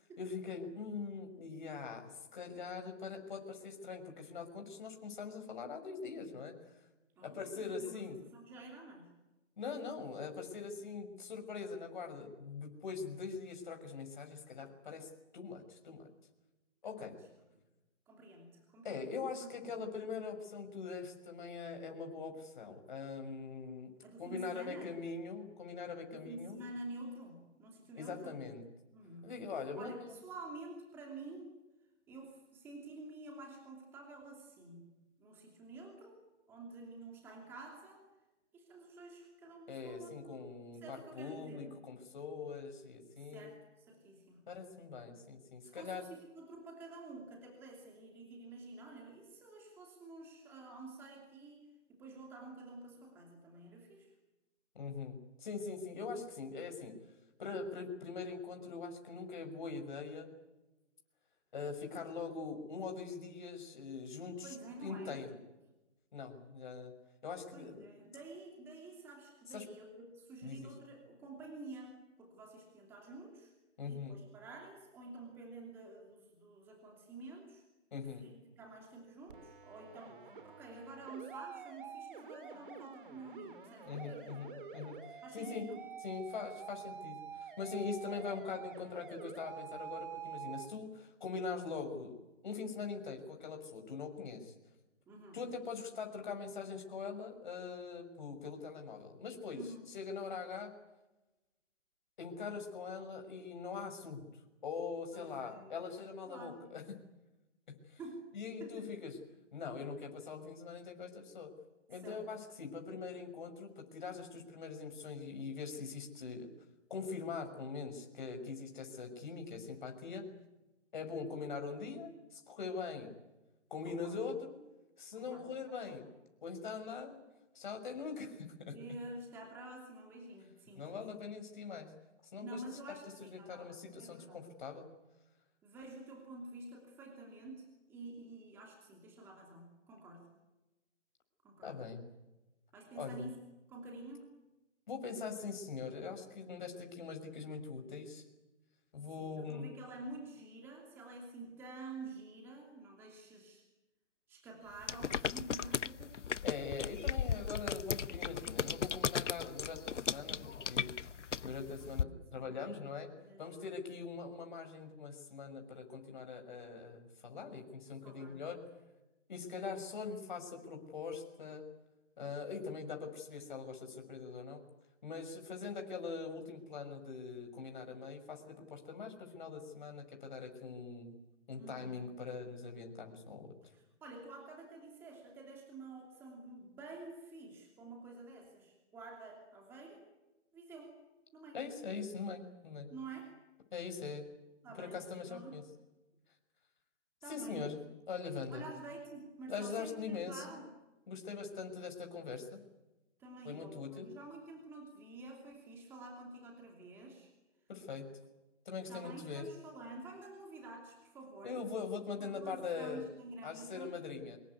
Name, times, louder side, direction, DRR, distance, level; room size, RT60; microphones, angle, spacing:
voice 1, 0.2-6.8 7.2-8.2 9.6-16.1 16.8-17.1 18.8-23.9 24.2-26.6 28.0-28.6 29.2-30.1 39.7-43.5 44.5-46.0 54.7-56.9 57.4-60.3 61.5-64.5 64.8-65.4 66.1-66.9 67.2-67.9 69.5-69.6 70.4-70.7 73.8-74.2 77.9-78.3 83.9-85.7 86.0-92.1 92.4-94.5 95.3-99.6 99.9-100.7 102.2-104.2 104.6-106.8 107.7-108.0 108.3-109.2 109.5-111.5 111.9-116.5 116.9-120.3 120.9-123.1 123.7-124.5 125.0-126.1 126.4-127.2 127.5-128.8 130.7-131.9 132.3-132.6 133.2-134.9 141.6-142.1 143.0-143.3 144.9-148.2 148.9-149.7 156.4-163.1 163.4-168.6 169.3-171.7 172.2-174.6 175.0-181.2 181.5-183.5 191.5-192.9 193.7-194.2 194.8-195.6 197.3-197.8 198.1-198.7 199.5-200.4 201.1-202.6 203.4-204.1 207.7-208.1 208.7-209.5 211.4-213.0 213.4-214.4, left 5 dB, 40° left, 4 dB, 6.0 m, -43 dB
voice 2, 7.2-9.1 16.9-17.3 18.1-19.1 19.4-19.5 24.0-24.9 26.1-28.4 28.9-29.3 29.8-31.5 32.1-34.8 35.2-36.2 36.5-38.1 38.5-40.5 40.8-41.8 43.2-44.4 45.6-54.1 64.4-65.2 67.5-73.5 73.9-77.6 78.2-84.6 85.2-85.8 95.1-95.4 99.5-99.8 105.1-105.7 106.2-106.7 108.0-108.2 108.6-108.9 111.9-112.3 123.9-124.2 125.2-125.8 128.7-131.2 132.4-134.4 135.6-140.3 141.4-141.8 142.7-143.4 143.7-144.3 149.2-153.6 154.3-156.2 161.8-162.9 163.2-163.7 167.9-168.7 181.6-182.0 183.6-190.0 190.5-191.0 191.3-191.6 192.9-193.3 194.6-195.6 197.2-197.8 198.5-200.7 203.2-207.3 208.9-211.6 212.2-213.9, right 2 dB, 5° right, 1 dB, 2.9 m, -50 dB
sound 1, 79.3-90.7, right 7 dB, 45° right, 3.2 m, -48 dB
sound 2, 154.8-162.0, left 7 dB, 75° left, 0.9 m, -36 dB
25.0 x 21.5 x 9.7 m, 1.0 s
hypercardioid pair, 170°, 36 cm